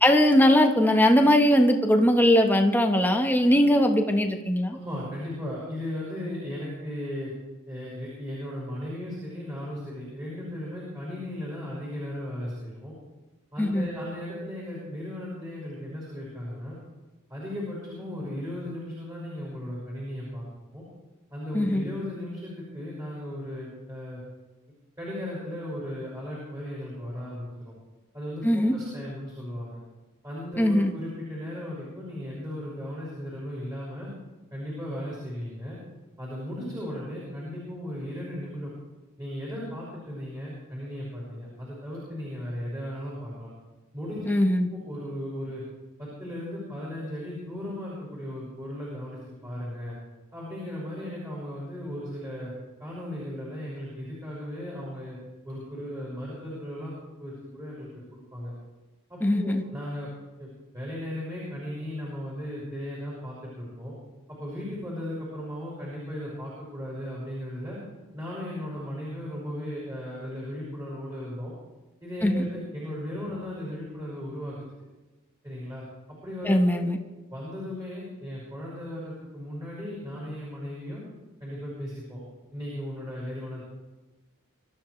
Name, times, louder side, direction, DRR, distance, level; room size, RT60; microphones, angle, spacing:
voice 1, 0.0-4.8 13.6-13.9 21.5-21.8 28.4-28.7 30.6-30.9 44.3-44.7 59.2-59.6 72.2-72.5 76.4-77.0, left 1 dB, 10° left, 4 dB, 1.2 m, -20 dB
voice 2, 4.7-7.3 7.7-12.9 13.5-16.8 17.3-20.4 20.7-20.8 21.3-24.2 25.0-27.7 28.1-29.8 30.2-34.1 34.5-35.8 36.2-38.7 39.2-43.5 43.9-44.3 44.7-45.6 46.0-50.0 50.3-52.5 52.8-55.2 55.4-56.9 57.2-58.5 59.1-60.1 60.4-63.9 64.3-67.8 68.1-71.5 72.0-74.5 75.4-75.8 76.2-76.9 77.3-81.0 81.4-82.2 82.5-83.6, left 1 dB, 15° right, -6 dB, 5.8 m, -36 dB
24.5 x 13.0 x 3.3 m, 1.1 s
head